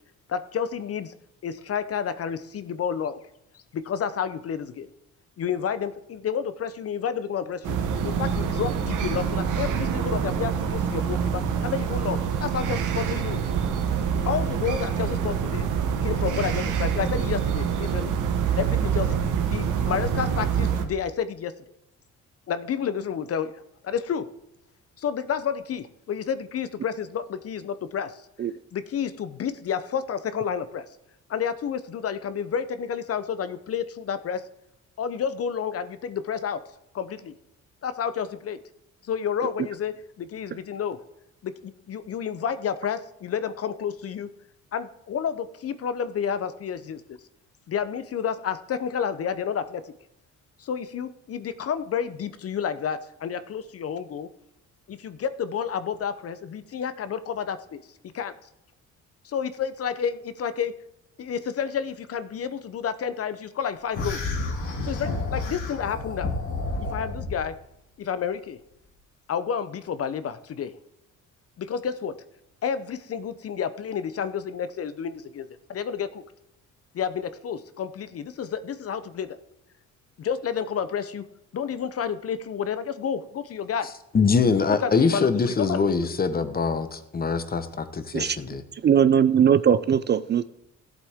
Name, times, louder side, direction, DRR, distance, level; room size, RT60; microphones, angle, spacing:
voice 1, 0.3-1.1 1.4-3.2 3.9-4.9 5.4-7.8 8.0-11.2 11.6-13.4 14.3-15.7 16.0-18.1 18.6-19.2 19.5-21.5 22.5-23.5 23.8-24.3 25.0-28.1 28.7-30.8 31.3-34.4 35.0-36.6 36.9-37.3 37.8-38.6 39.1-41.0 41.4-41.5 41.9-44.3 44.7-47.0 47.7-49.8 50.7-54.3 54.9-57.8 58.1-58.3 59.3-60.7 61.2-64.2 64.8-66.3 66.9-67.5 68.0-68.6 69.3-70.7 71.6-72.1 72.6-76.2 77.0-79.3 80.2-81.2 81.5-83.9 84.6-86.1, left 7 dB, 50° left, 12 dB, 0.7 m, -30 dB
sound 1, 7.6-20.8, right 7 dB, 85° right, 1.2 m, -26 dB
sound 2, 63.9-67.4, left 3 dB, 80° left, 2.5 m, -30 dB
voice 2, 84.1-88.6, left 5 dB, 30° left, 11 dB, 1.0 m, -23 dB
voice 3, 88.1-90.4, right 8 dB, 35° right, 15 dB, 0.4 m, -20 dB
14.0 x 8.2 x 3.6 m, 0.83 s
cardioid pair, 90°, 30 cm